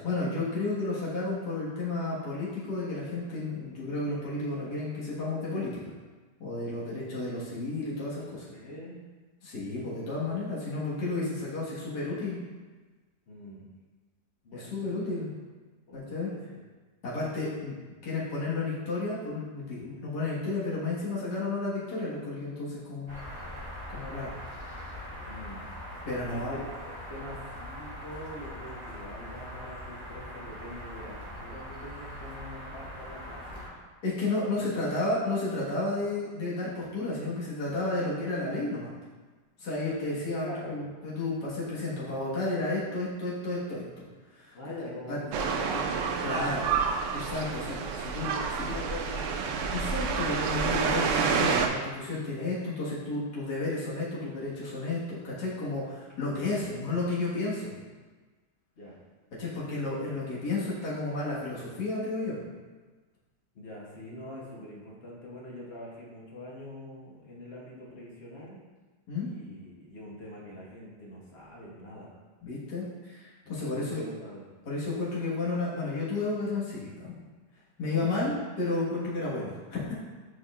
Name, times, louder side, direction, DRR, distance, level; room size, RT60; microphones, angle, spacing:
voice 1, 0.0-5.9 6.4-8.4 9.4-12.4 14.5-15.3 15.9-16.3 17.0-17.7 18.0-23.3 23.9-24.3 26.1-26.6 34.0-38.9 39.6-44.1 44.3-44.5 45.1-45.2 45.7-45.8 46.2-46.7 47.1-47.8 48.1-48.7 49.7-57.7 59.4-62.5 69.1-69.3 72.4-74.0 74.7-77.2 77.8-79.9, left 2 dB, 70° left, -7 dB, 2.2 m, -32 dB
voice 2, 8.3-9.0 13.3-13.7 14.4-15.2 15.9-16.6 25.2-25.7 26.3-33.8 34.6-34.7 40.0-40.8 44.5-47.9 48.3-49.9 56.6-56.8 58.8-59.0 63.5-68.6 69.2-72.1 73.4-74.4 77.9-78.3, left 1 dB, 45° left, -4 dB, 1.1 m, -44 dB
sound 1, 23.1-33.7, equal, 15° left, 1.8 m, -42 dB
sound 2, 45.3-51.7, right 6 dB, 75° right, 0.7 m, -29 dB
9.4 x 4.2 x 2.4 m, 1.3 s
omnidirectional pair, 1.8 m